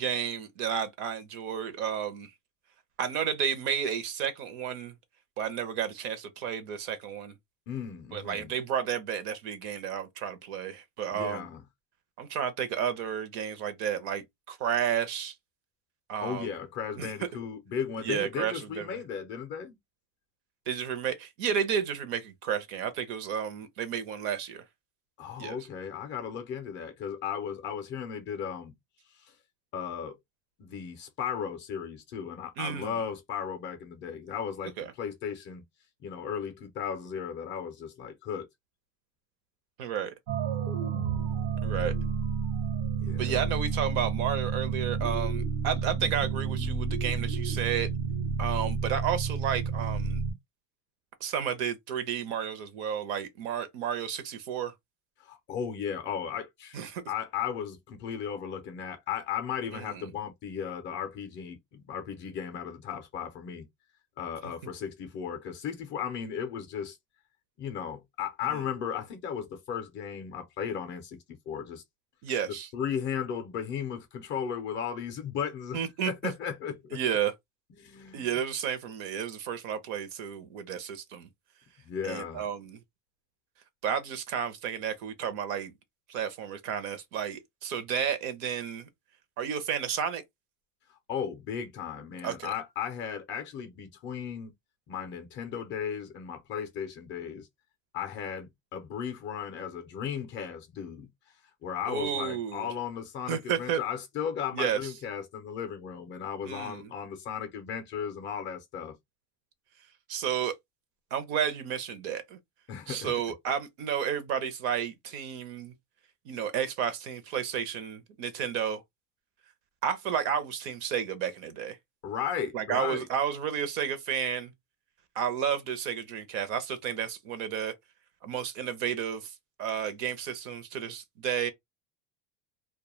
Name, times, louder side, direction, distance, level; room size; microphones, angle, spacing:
voice 1, 0.0-2.3 3.0-4.9 5.4-7.3 8.1-11.5 12.2-15.3 16.1-16.5 17.0-17.1 18.0-19.0 20.7-24.6 25.4-25.6 32.6-33.0 34.8-34.9 39.8-40.2 41.6-41.9 43.2-47.9 48.4-50.2 51.2-54.7 56.7-57.0 59.7-60.0 72.2-72.7 75.7-76.3 76.9-77.3 78.1-81.3 82.0-82.8 83.8-85.7 86.1-88.9 89.4-90.2 92.2-92.5 101.9-102.7 103.3-103.8 104.5-104.8 106.4-106.9 110.1-110.5 111.1-112.4 112.9-115.7 116.3-118.8 119.8-121.8 122.5-124.5 125.2-127.7 128.2-129.3 129.6-131.5, right 8 dB, 55° right, 0.6 m, -32 dB
voice 2, 7.7-8.5 11.1-11.6 16.2-19.8 25.2-28.7 29.1-29.3 29.7-30.2 30.6-35.6 36.0-38.5 43.0-43.3 55.2-56.8 57.1-63.7 64.2-67.0 67.6-71.8 72.5-77.0 77.7-78.4 81.8-82.4 90.9-94.5 94.9-97.5 97.9-101.1 101.6-109.0 112.7-113.1 122.0-123.1, left 7 dB, 30° left, 0.4 m, -36 dB
sound 1, 40.3-50.3, right 6 dB, 75° right, 1.1 m, -30 dB
2.2 x 2.1 x 2.9 m
cardioid pair, 160°, 37 cm